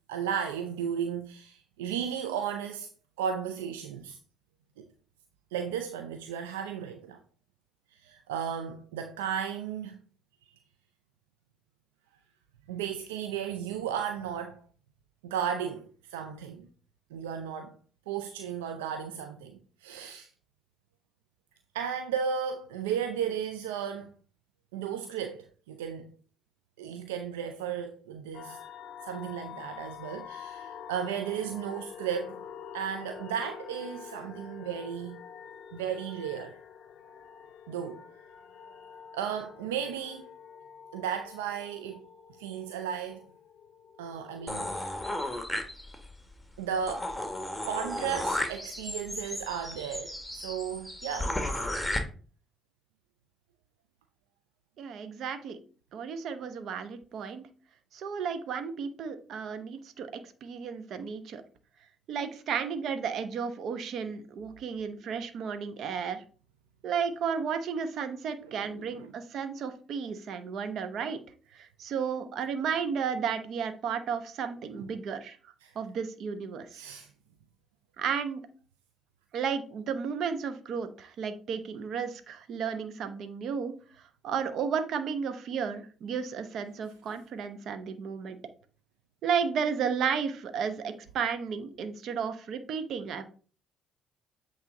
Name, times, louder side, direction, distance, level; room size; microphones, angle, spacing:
voice 1, 0.1-2.9 3.2-4.2 5.5-7.2 7.9-10.0 10.5-10.6 12.7-14.6 15.2-16.7 17.1-17.8 18.1-20.3 21.7-24.1 24.7-26.1 26.8-28.6 29.0-32.4 32.7-35.2 35.7-36.6 37.7-38.0 39.1-40.3 40.9-42.1 42.4-43.2 44.0-45.0 46.6-47.1 47.6-51.4 68.4-69.1 74.7-74.8 75.6-75.7 76.7-77.1, right 8 dB, 80° right, 0.5 m, -34 dB
sound 1, 28.3-44.8, left 8 dB, 60° left, 0.6 m, -47 dB
sound 2, 44.5-46.1 46.5-46.6 46.9-52.0, left 1 dB, 5° left, 1.5 m, -34 dB
voice 2, 54.8-55.6 55.9-57.5 57.9-61.4 62.1-66.2 66.8-71.2 71.5-76.9 78.0-78.4 79.3-88.4 89.2-93.3, right 6 dB, 60° right, 0.9 m, -33 dB
8.2 x 3.6 x 3.8 m
hypercardioid pair, 50°, 0 cm